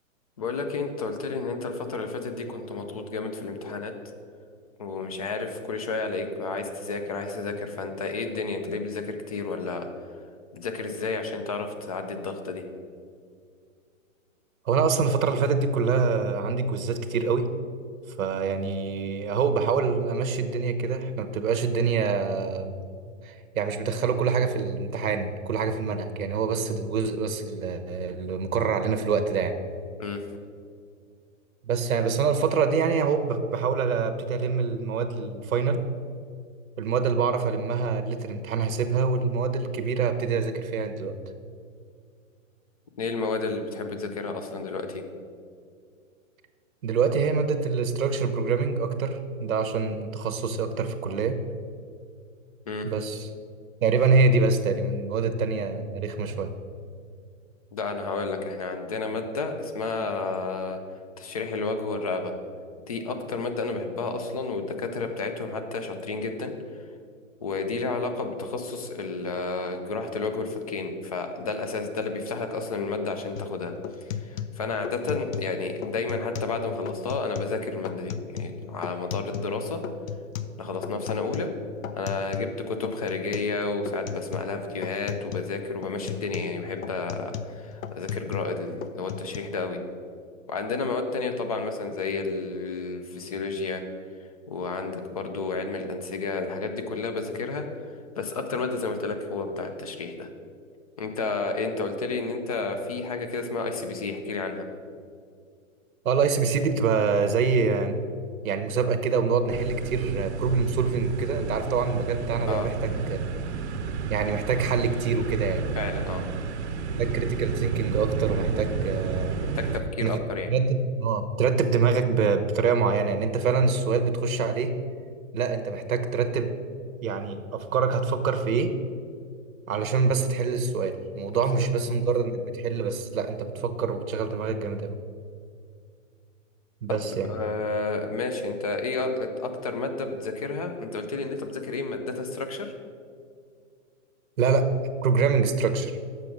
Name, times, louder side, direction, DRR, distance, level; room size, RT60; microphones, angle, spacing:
voice 1, 0.4-3.9 4.8-9.9 10.5-12.6 30.0-30.2 43.0-45.0 52.7-52.9 57.7-60.8 61.2-62.3 62.9-66.5 67.4-73.7 74.0-79.8 80.6-81.5 81.9-89.8 90.5-93.8 94.5-97.7 98.2-100.3 101.0-104.7 112.5-112.7 115.8-116.2 119.4-120.5 136.9-142.7, left 3 dB, 30° left, 6 dB, 0.5 m, -31 dB
voice 2, 14.7-17.5 18.2-22.7 23.2-29.5 31.7-35.8 36.8-41.1 46.8-51.4 52.8-53.3 53.8-56.5 106.0-108.0 108.4-113.2 114.1-115.6 117.0-119.4 120.0-120.1 120.5-124.7 125.3-126.5 127.0-128.7 129.7-135.0 136.8-137.3 144.4-144.7 145.0-145.9, right 5 dB, 80° right, 8 dB, 0.9 m, -25 dB
sound 1, 73.4-73.5 73.8-75.5 75.8-76.6 76.9-77.6 77.8-79.6 79.8-82.6 82.8-83.5 83.8-84.6 84.8-85.5 85.8-88.5 88.8-89.4, left 8 dB, 75° left, 0.7 m, -35 dB
sound 2, 109.5-119.8, right 5 dB, 55° right, 0.7 m, -31 dB
6.8 x 6.0 x 6.0 m, 2.2 s
hypercardioid pair, 160°, 41 cm